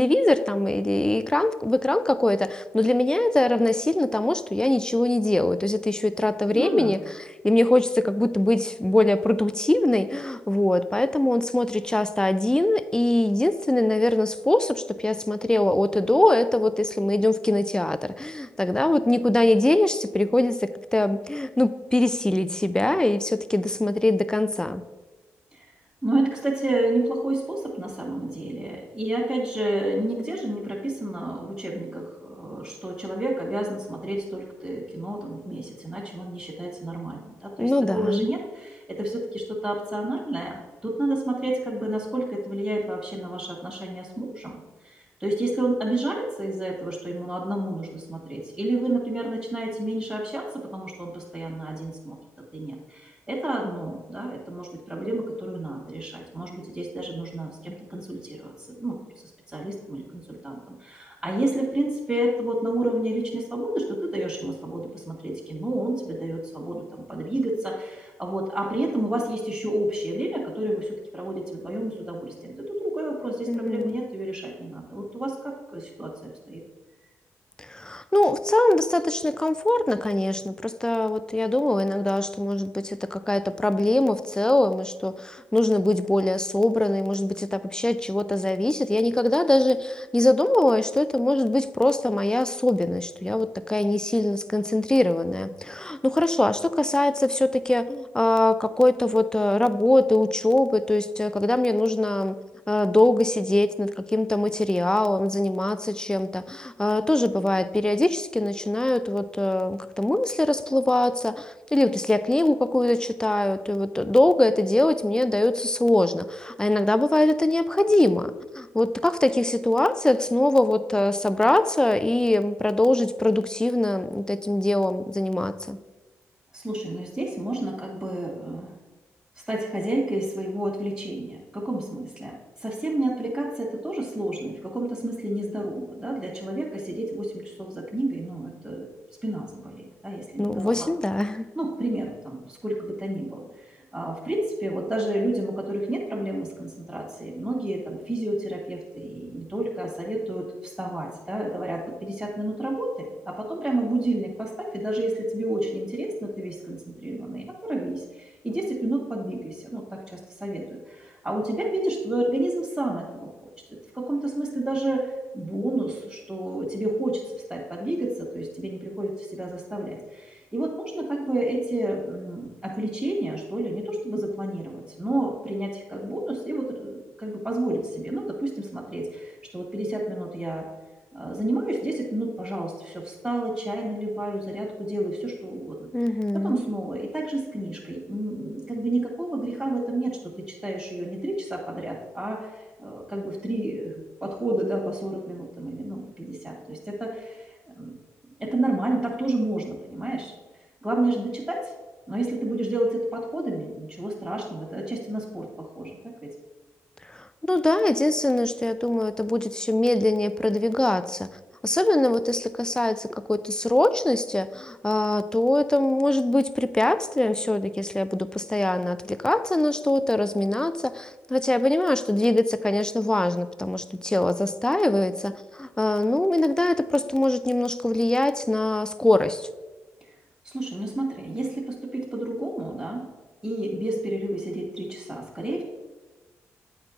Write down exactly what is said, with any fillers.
телевизор там или экран, в экран какой-то, но для меня это равносильно тому, что я ничего не делаю. То есть это еще и трата времени, и мне хочется как будто быть более продуктивной, вот, поэтому он смотрит часто один, и единственный, наверное, способ, чтобы я смотрела от и до, это вот если мы идем в кинотеатр, тогда вот никуда не денешься, приходится как-то, ну, пересилить себя и все-таки досмотреть до конца. Ну, это, кстати, неплохой способ на самом деле. И опять же, нигде же не прописано в учебниках, э, что человек обязан смотреть столько-то кино там, в месяц, иначе он не считается нормальным. Да? То есть Ну да. такого же нет. Это все-таки что-то опциональное. Тут надо смотреть, как бы, насколько это влияет вообще на ваши отношения с мужем. То есть, если он обижается из-за этого, что ему одному нужно смотреть, или вы, например, начинаете меньше общаться, потому что он постоянно один смотрит, а ты нет, это одно, да, это может быть проблема, которую надо решать. Может быть, здесь даже нужно с кем-то консультироваться, ну, со специалистом или консультантом. А если, в принципе, это вот на уровне личной свободы, что ты даешь ему свободу посмотреть кино, он тебе дает свободу там подвигаться, вот, а при этом у вас есть еще общее время, которое вы все-таки проводите вдвоем и с удовольствием. Это другой вопрос, здесь проблемы Мгм. нет, ее решать не надо. Вот у вас как ситуация обстоит? Ну, в целом достаточно комфортно, конечно. Просто вот я думала иногда, что, может быть, это какая-то проблема в целом, и что нужно быть более собранной, может быть, это вообще от чего-то зависит. Я никогда даже не задумывалась, что это может быть просто моя особенность, что я вот такая не сильно сконцентрированная. Ну хорошо, а что касается все-таки какой-то вот э, работы, учебы, то есть э, когда мне нужно э, долго сидеть над каким-то материалом, заниматься чем-то, э, тоже бывает, периодически начинают вот э, как-то мысли расплываться, или вот если я книгу какую-то читаю, то вот долго это делать мне дается сложно, а иногда бывает это необходимо. Вот как в таких ситуациях снова вот э, собраться и продолжить продуктивно вот этим делом заниматься? Слушай, ну здесь можно как бы э, стать хозяйкой своего отвлечения. В каком смысле? Совсем не отвлекаться это тоже сложно, и в каком-то смысле нездорово. Да? Для человека сидеть восемь часов за книгой, ну это спина заболит, да, если не Ну, восемь, голова. да. Ну, к примеру, там, сколько бы то ни было. А, В принципе, вот даже людям, у которых нет проблемы с концентрацией, многие там физиотерапевты и не только советуют вставать, да, говорят, вот пятьдесят минут работы, а потом прямо будильник поставь, и даже если тебе очень интересно, ты весь сконцентрированный, оторвись, и десять минут подвигайся, ну, так часто советуют. А у тебя, видишь, твой организм сам этого хочет. Это в каком-то смысле даже бонус, что тебе хочется встать, подвигаться, то есть тебе не приходится себя заставлять. И вот нужно как бы эти м, отвлечения, что ли, не то чтобы запланировать, но принять их как бонус и вот э, как бы позволить себе, ну, допустим, смотреть, что вот пятьдесят минут я э, занимаюсь, десять минут, пожалуйста, все, встала, чай наливаю, зарядку делаю, все что угодно. Потом Мгм. снова. И также с книжкой. М, Как бы никакого греха в этом нет, что ты читаешь ее не три часа подряд, а э, как бы в три подхода, да, по сорок минут там, или ну, по пятьдесят. То есть это, м, это нормально, так тоже можно, понимаешь? Главное же дочитать, но если ты будешь делать это подходами, ничего страшного, это отчасти на спорт похоже, так ведь? Ну да, единственное, что я думаю, это будет все медленнее продвигаться. Особенно вот если касается какой-то срочности, а, то это может быть препятствием все-таки, если я буду постоянно отвлекаться на что-то, разминаться. Хотя я понимаю, что двигаться, конечно, важно, потому что тело застаивается. А, Ну, иногда это просто может немножко влиять на скорость. Слушай, ну смотри, если поступить по-другому, да, и без перерыва сидеть три часа, скорее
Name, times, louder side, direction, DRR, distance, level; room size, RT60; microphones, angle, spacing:
voice 1, 0.0-7.0 7.4-24.8 37.6-38.3 73.5-74.0 77.6-102.4 102.7-125.8 140.4-141.5 185.9-186.6 207.2-211.3 211.6-229.5, left 1 dB, 10° left, 13 dB, 0.5 m, -23 dB
voice 2, 6.5-6.9 25.5-25.7 26.0-52.2 52.5-59.0 59.5-76.6 126.5-128.7 129.5-138.9 139.2-140.9 141.5-180.6 181.1-185.9 186.4-198.0 198.4-200.3 200.8-201.7 202.1-206.0 230.0-230.1 230.4-233.1 233.4-235.6, right 1 dB, 20° right, -4 dB, 2.3 m, -30 dB
8.6 x 4.4 x 3.9 m, 1.2 s
supercardioid pair, 45°, 6 cm